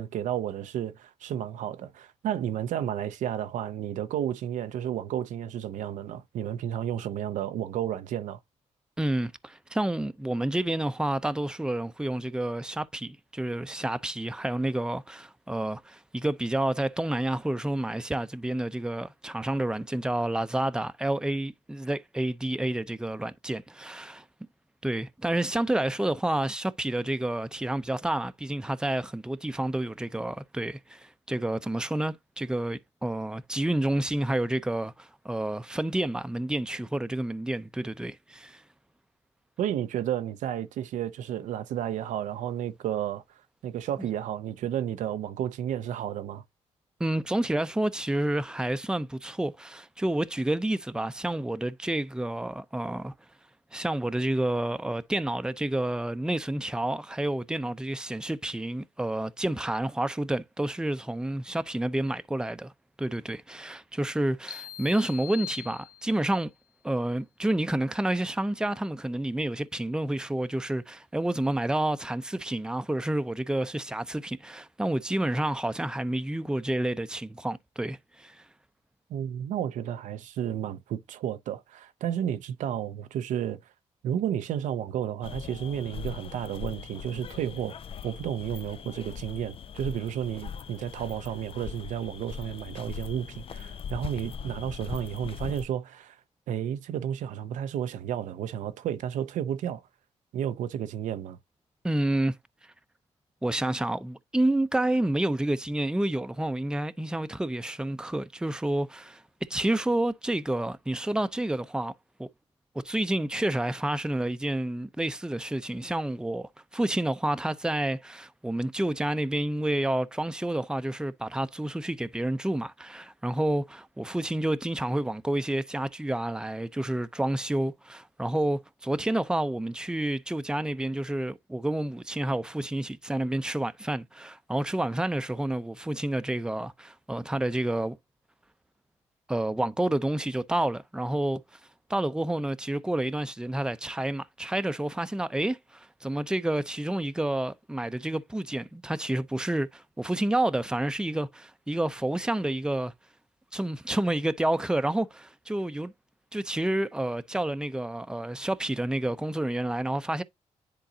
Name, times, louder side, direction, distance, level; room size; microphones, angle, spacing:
voice 1, 0.0-8.4 39.6-43.2 43.6-46.4 79.1-83.6 84.0-87.7 88.0-96.2 96.5-99.8 100.3-101.4, right 10 dB, 85° right, 0.6 m, -32 dB
voice 2, 9.0-24.2 24.8-38.6 47.0-53.1 53.7-62.7 63.0-66.5 66.8-78.4 101.8-102.3 103.4-111.9 112.2-112.3 112.8-138.0 139.3-141.4 141.9-152.9 153.5-155.9 156.3-160.2, right 1 dB, 5° right, 0.6 m, -29 dB
sound 1, 64.5-66.4, left 10 dB, 30° left, 1.0 m, -42 dB
sound 2, 85.2-95.7, left 7 dB, 45° left, 0.4 m, -40 dB
10.0 x 3.9 x 2.7 m
cardioid pair, 70°, 13 cm